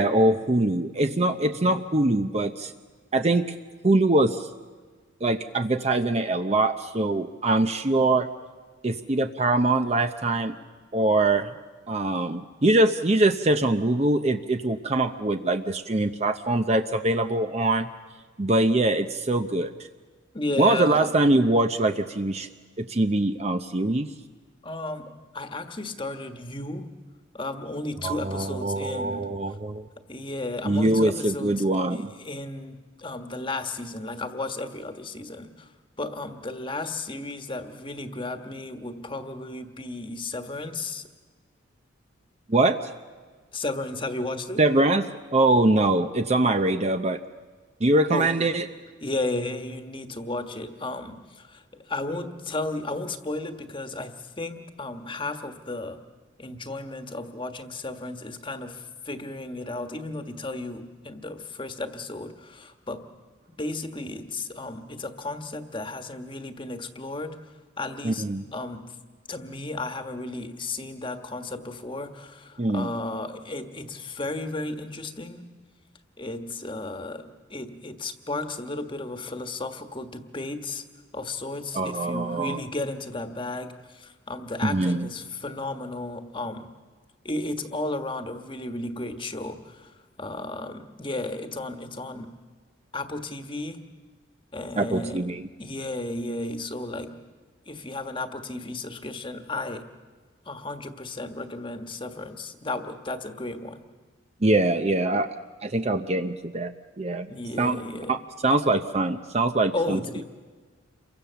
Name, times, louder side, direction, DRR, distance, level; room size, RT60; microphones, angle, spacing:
voice 1, 0.0-2.7 3.1-3.5 3.8-4.5 5.2-8.3 8.8-10.6 10.9-11.5 11.9-17.9 18.4-19.7 20.6-22.5 22.8-24.1 28.0-29.8 30.6-32.1 42.5-42.9 44.6-45.0 45.3-47.2 47.8-48.7 68.0-68.4 72.6-72.9 81.7-82.6 84.6-85.0 94.8-95.4 104.4-105.4 105.6-106.7 107.0-107.3 107.6-107.8 108.1-110.2, right 2 dB, 30° right, 8 dB, 0.7 m, -23 dB
voice 2, 20.3-21.1 24.6-26.9 27.3-29.6 30.1-31.6 31.9-35.7 36.0-41.1 43.5-44.6 48.1-48.5 49.0-56.0 56.4-63.1 63.6-68.3 68.5-69.0 69.3-75.5 76.2-80.8 81.1-86.7 87.2-92.3 92.9-93.9 94.5-95.3 95.6-97.2 97.6-99.9 100.4-103.8 107.3-108.2 109.7-110.2, left 2 dB, 25° left, 7 dB, 1.4 m, -34 dB
28.5 x 23.5 x 6.9 m, 1.5 s
head